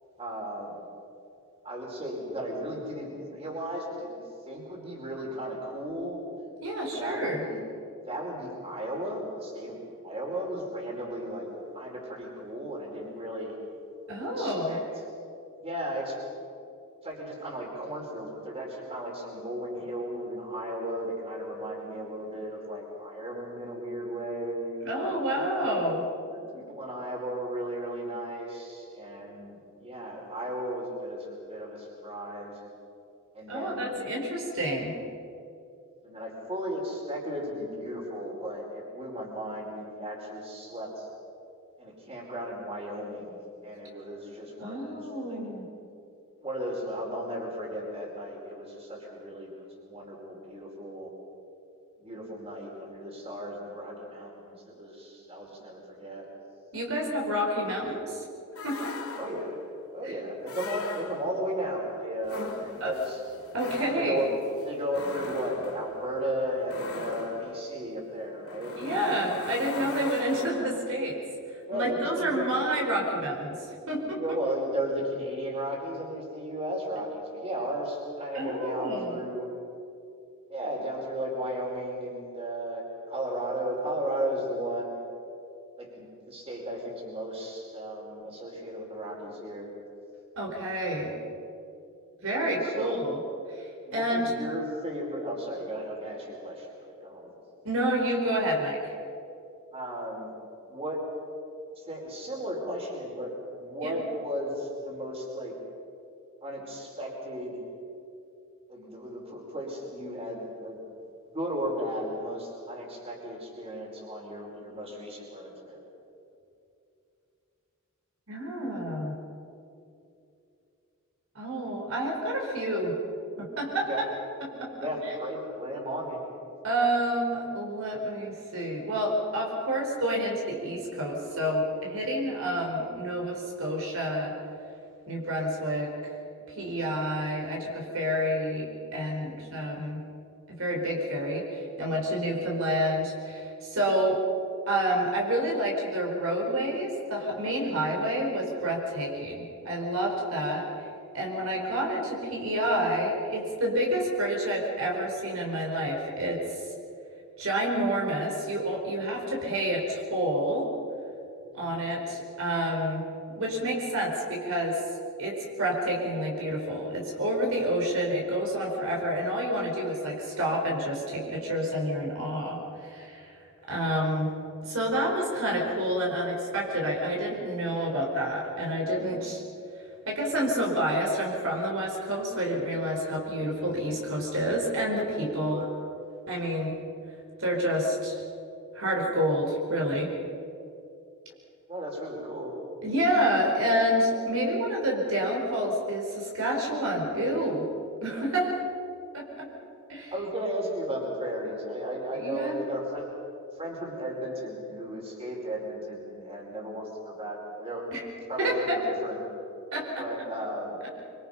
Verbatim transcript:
uh, I would say that I really didn't realize, didn't think would be really kind of cool. Yeah, sure. That would be Iowa. The state of Iowa was randomly like kind of pretty cool, and I didn't really Oh. expect. Yeah, I expected just kind of like cornfields, but there's actually kind of like some rolling hills in Iowa that kind of reminded me a little bit of like Ireland in a weird way. Oh, wow. The people in Iowa were really, really nice, and yeah, Iowa was a bit of a bit of a surprise. And Oh, then that's interesting. and then I fully expected it to be beautiful, but it blew my mind. We actually slept in a campground in Wyoming, and it was just one of those like Oh. one of those I'll, I'll never forget that night. It was just such a really just wonderful, beautiful, beautiful night under the stars in the Rocky Mountains. It was I'll just never forget. You guys have Rocky Mountains? Oh yeah, oh yeah. They come all, they come all the way down. They, uh, Uh, they go okay. up, they go up through what Alberta and uh, B C up there, right? Yeah, I didn't know they went into the States. I'm Well, like, there's those are there's my Rocky Mountains. well, well, there's the Canadian Rockies and there's the U S Rockies. But yeah, ours kind of go down Oh. through, yeah, down through like Wyoming and uh, Colorado. Colorado is the one, like the state that I think is most um, associated with the Rockies here. Okay. Very So, cool. what was And your favorite? I'm sorry, go ahead. I'll ask you a question. Go on. no, you go ahead, Mike. Um, what, sa- similar question, but what Yeah. was the most like unexpected, like the, the pl- place that you had, like, good or bad, the most unexpected experience on your on your most recent road trip? Ah. Oh, I have got a few. Okay, yeah, lay, lay them on me. Um, let me see. Well, of course, going into the East Coast, so hitting um Nova Scotia, New Brunswick, P E I. I took a ferry and um a very big ferry and went to Newfoundland. So um I really liked the roadways. The hi- main highway was breathtaking. I loved that. And when I got into P E I, it's the biggest bridge I've ever seen in my life. It's ginormous. You o- you have to pay a toll on it, um, which makes sense because it's breathtakingly beautiful. It's over the ocean. It goes on forever, and all you want to do is like stop and just take pictures, and you're in awe. Um, so that was kind of cool and unexpected. I, I didn't know about that, and I didn't. I guess I'm so biased. I'm from the West Coast, so I didn't realize how beautiful the East Coast is, and the people. I mean, they're just heart of gold, really. Oh, that's really cool. Yeah, and maybe one of the downfalls is Saskatchewan. Ew. I was going to ask you about the prairies. I, I, I know Yeah. I got a friend, friend from Edmonton who escaped Edmonton and never wants to go back. You know, it's probably a little different, but um,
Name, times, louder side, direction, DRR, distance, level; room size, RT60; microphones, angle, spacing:
voice 1, 0.2-0.8 1.6-4.2 4.4-6.2 7.0-7.6 8.0-11.5 11.7-13.5 14.2-14.8 15.6-16.1 17.0-24.8 26.3-32.6 33.3-34.1 36.0-41.1 41.8-43.4 43.6-45.0 45.3-45.4 46.4-49.5 49.8-51.1 52.0-56.3 59.2-59.6 59.9-63.2 63.9-64.3 64.6-68.7 71.7-72.5 74.1-79.5 80.5-85.1 85.8-89.7 92.6-93.0 93.8-97.3 99.7-100.3 100.7-101.0 101.8-105.6 106.4-107.6 108.7-110.8 111.3-115.8 123.9-124.0 124.7-126.5 161.5-161.7 185.5-185.7 191.7-192.5 200.1-203.1 203.5-207.9 208.3-209.2 210.0-210.8, equal, 30° right, -1 dB, 4.8 m, -35 dB
voice 2, 6.6-7.4 14.1-14.8 24.8-26.0 33.5-34.9 44.6-45.6 56.7-58.2 58.6-58.9 60.0-60.1 62.8-62.9 63.5-64.3 68.8-71.2 71.7-73.5 73.9-74.2 78.3-79.2 90.4-91.1 92.2-93.2 93.9-94.3 97.6-98.9 103.8-104.0 118.3-119.1 121.3-123.0 123.4-124.1 124.6-124.7 126.6-134.3 135.1-135.9 136.6-140.0 140.6-144.2 144.7-150.9 151.1-156.4 157.4-160.7 161.5-163.0 163.4-164.8 165.2-173.4 173.7-174.3 174.6-179.4 180.0-185.6 186.3-186.7 187.4-188.2 188.7-190.1 192.8-197.7 198.0-198.6 199.1-199.5 199.9-200.1 202.1-202.6 207.9-208.1 208.4-208.8 209.7-210.0, equal, 70° right, 0 dB, 4.9 m, -29 dB
sound 1, 58.6-59.6 60.4-61.5 62.2-71.0, left 3 dB, 80° left, 3.5 m, -40 dB
26.0 x 26.0 x 5.7 m, 2.6 s
head